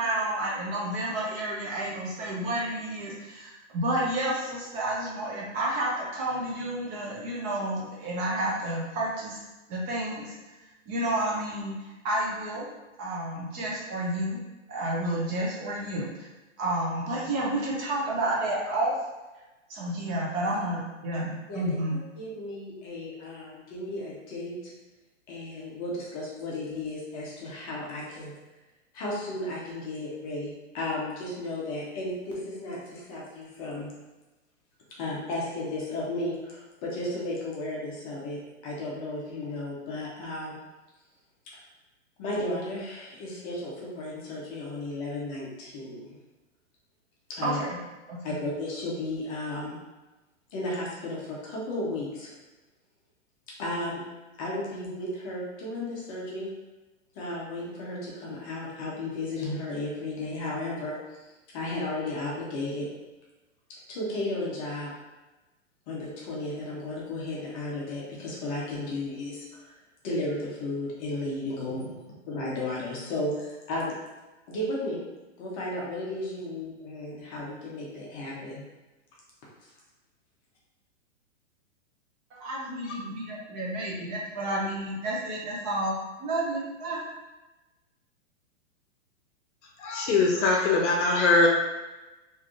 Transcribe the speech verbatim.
around like the November area, I ain't gonna say what it is. But yes, sister, I just want, if I have to come to you to, you know, and I have to purchase the things, you know what I mean, I will, um, just for you. I will just for you. Um, but yeah, we can talk about that off. So yeah, but I'm gonna, yeah. Yeah, can you give me a, uh, give me a date, and we'll discuss what it is as to how I can, how soon I can get it ready. Um, just know that, and this is not to stop you from um, asking this of me, but just to make awareness of it. I don't know if you know, but um, my daughter is scheduled for brain surgery on eleven nineteen. Um, okay. I know that she'll be um, in the hospital for a couple of weeks. Um, I will be with her during the surgery, uh, waiting for her to come out. I'll be visiting her every day. However, I had already obligated to a catering job on the twentieth, and I'm going to go ahead and honor that, because what I can do is deliver the food and leave and go with my daughter. So um, get with me. We'll find out what it is you need and how we can make that happen. I need you to be there for that baby. That's what I need. That's it. That's all. Love you. Bye. She was talking about her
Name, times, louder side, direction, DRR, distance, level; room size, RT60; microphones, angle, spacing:
voice 1, 0.0-9.4 9.7-10.4 10.9-11.7 12.0-12.7 13.0-14.4 14.7-16.3 16.6-18.9 19.7-22.0 47.4-47.8 48.1-48.2 82.3-87.0, right 1 dB, 20° right, -5 dB, 0.5 m, -30 dB
voice 2, 22.1-24.7 25.3-28.3 28.9-33.9 35.0-40.6 42.2-46.1 47.3-47.6 48.2-49.8 50.5-52.3 53.6-54.0 54.4-56.5 57.1-62.9 63.9-64.9 65.9-69.7 70.0-71.9 72.3-73.9 74.5-75.0 75.4-78.6, left 2 dB, 30° left, -5 dB, 0.7 m, -34 dB
voice 3, 89.8-91.5, left 3 dB, 65° left, 0 dB, 0.7 m, -22 dB
3.2 x 2.6 x 2.4 m, 1.1 s
hypercardioid pair, 145°, 38 cm